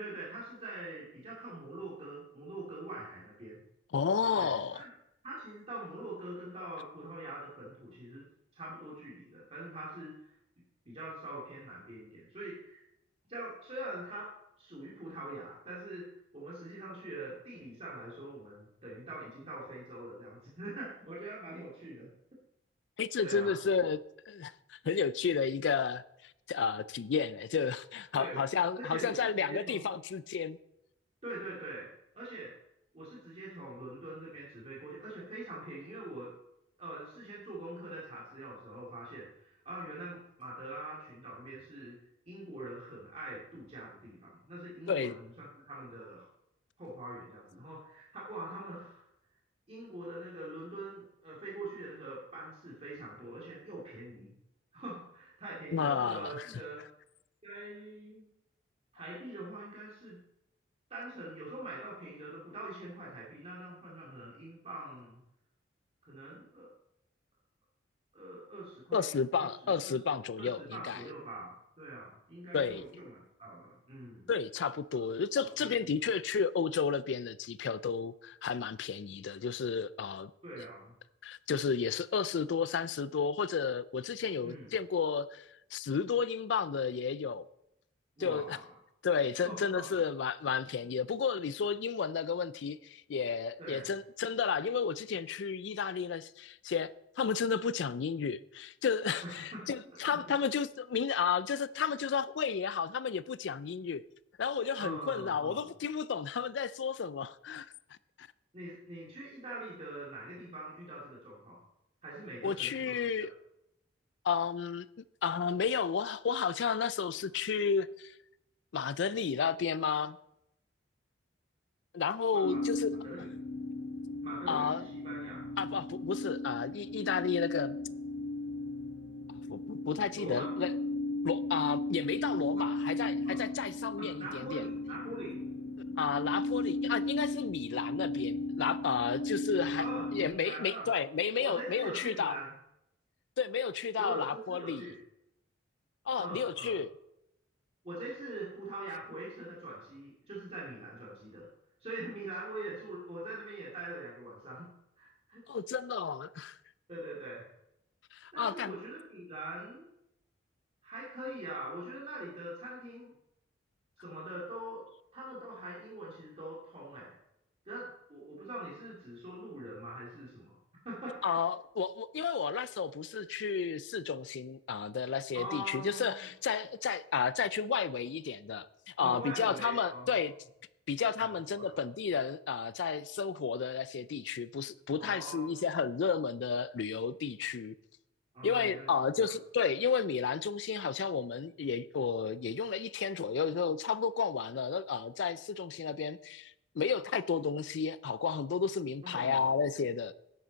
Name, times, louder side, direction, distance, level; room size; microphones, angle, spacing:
voice 1, 0.0-3.6 4.3-4.9 5.2-8.3 8.5-10.3 10.9-12.8 13.3-14.3 14.6-22.1 23.2-23.6 28.1-28.4 28.8-29.9 31.2-31.9 32.1-32.5 32.9-36.3 36.8-42.0 42.3-46.3 46.8-49.1 49.7-54.4 54.7-56.8 57.4-58.3 58.9-60.2 60.9-65.2 66.1-66.7 68.1-74.3 74.9-75.1 75.6-75.9 80.4-80.9 84.4-84.7 88.2-88.7 89.4-90.0 93.6-93.9 99.2-99.7 100.1-100.2 104.8-105.7 108.5-111.6 112.0-113.3 122.3-122.6 123.0-123.3 124.2-125.5 130.1-130.5 132.6-132.7 133.2-133.4 134.0-135.4 139.8-140.9 141.4-142.5 144.0-144.9 146.2-146.7 147.8-151.5 151.8-155.4 156.9-157.5 158.3-159.9 160.8-163.2 164.0-164.8 165.1-167.2 167.6-170.6 170.8-171.4 175.3-176.3 179.0-180.2 181.2-181.7 185.0-185.6 188.3-189.3 199.0-199.5, right 1 dB, 35° right, 2.4 m, -44 dB
voice 2, 3.9-4.8 23.0-26.0 26.5-30.6 44.9-45.2 55.7-56.5 68.9-71.0 72.5-72.8 74.3-80.3 81.2-85.4 85.7-87.5 88.2-88.6 89.0-96.9 97.2-104.0 104.4-107.7 112.4-113.3 114.2-114.9 115.2-118.1 118.7-120.2 121.9-122.9 124.5-124.8 125.6-127.8 129.5-130.7 131.2-134.6 136.0-139.8 140.1-142.4 143.4-144.9 146.1-146.9 155.5-156.6 158.1-158.7 171.2-180.3 180.9-187.7 188.4-200.1, left 6 dB, 70° left, 0.4 m, -32 dB
sound 1, 122.4-140.3, left 2 dB, 85° left, 1.5 m, -36 dB
9.8 x 9.5 x 4.0 m
head